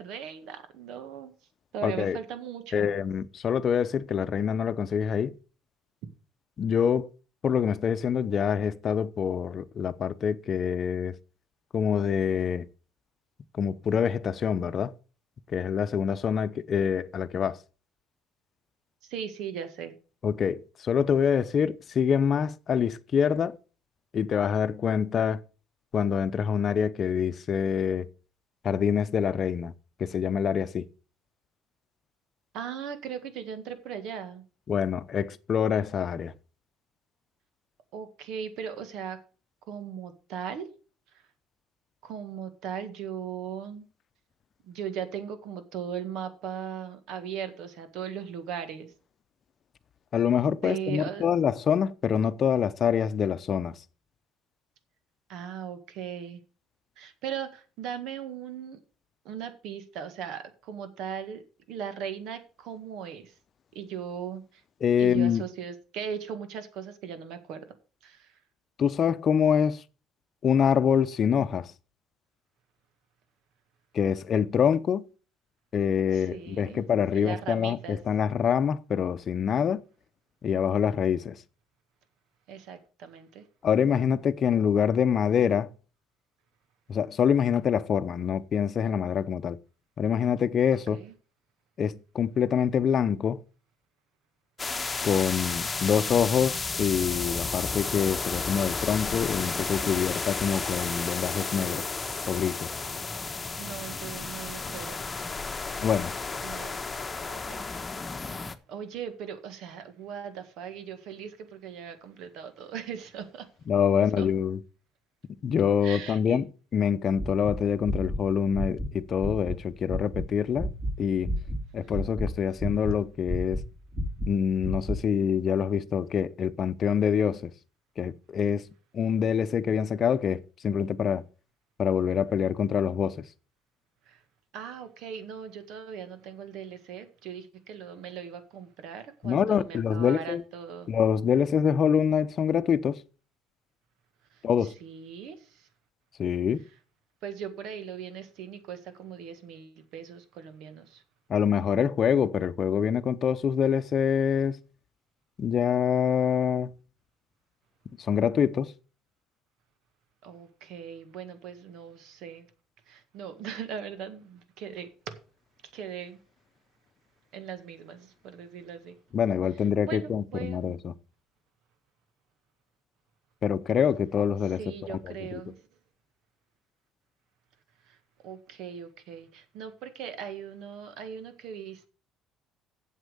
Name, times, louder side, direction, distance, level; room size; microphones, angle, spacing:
voice 1, 0.0-1.3 1.7-3.0 19.1-20.0 32.5-34.4 37.9-39.2 39.7-40.7 42.0-43.9 44.6-48.9 50.6-51.3 55.3-56.4 57.0-58.8 59.3-61.4 61.7-63.3 63.8-64.6 65.0-67.6 68.0-68.4 76.1-76.9 77.1-78.0 82.5-83.5 90.9-91.1 103.5-105.0 106.4-106.8 107.2-107.9 108.7-113.5 114.2-114.3 115.8-116.4 134.1-134.2 134.5-140.9 144.3-145.7 147.2-151.0 160.2-162.5 162.9-165.2 165.7-166.2 167.3-169.0 169.8-170.8 174.4-175.7 177.8-178.0 178.2-181.9, right 8 dB, 75° right, 1.8 m, -39 dB
voice 2, 1.8-2.2 2.7-5.3 6.6-7.1 7.4-11.2 11.7-12.7 13.5-14.9 15.5-17.6 20.2-23.6 24.1-25.4 25.9-28.1 28.6-29.7 30.0-30.9 34.7-36.3 50.1-53.7 64.8-65.4 68.8-69.8 70.4-71.7 73.9-75.1 75.7-79.8 80.4-81.4 83.6-85.7 86.9-89.6 90.0-91.0 91.8-93.4 95.0-101.8 102.3-102.7 105.8-106.1 113.7-114.6 115.4-116.4 116.7-120.7 121.0-121.3 121.7-123.6 124.3-127.5 128.0-128.6 128.9-131.2 131.8-133.3 139.2-140.4 140.9-143.0 144.4-144.7 146.2-146.6 151.3-154.6 155.4-156.7 158.1-158.7 169.1-170.9 173.4-174.6 174.9-175.4, left 7 dB, 50° left, 0.7 m, -25 dB
sound 1, 94.6-108.5, left 4 dB, 25° left, 1.2 m, -32 dB
sound 2, 117.2-119.6 119.9-120.3 120.5-121.6 121.9-123.0 123.2-125.0, equal, 20° right, 3.5 m, -31 dB
8.1 x 7.4 x 6.8 m
supercardioid pair, 80°, 0 cm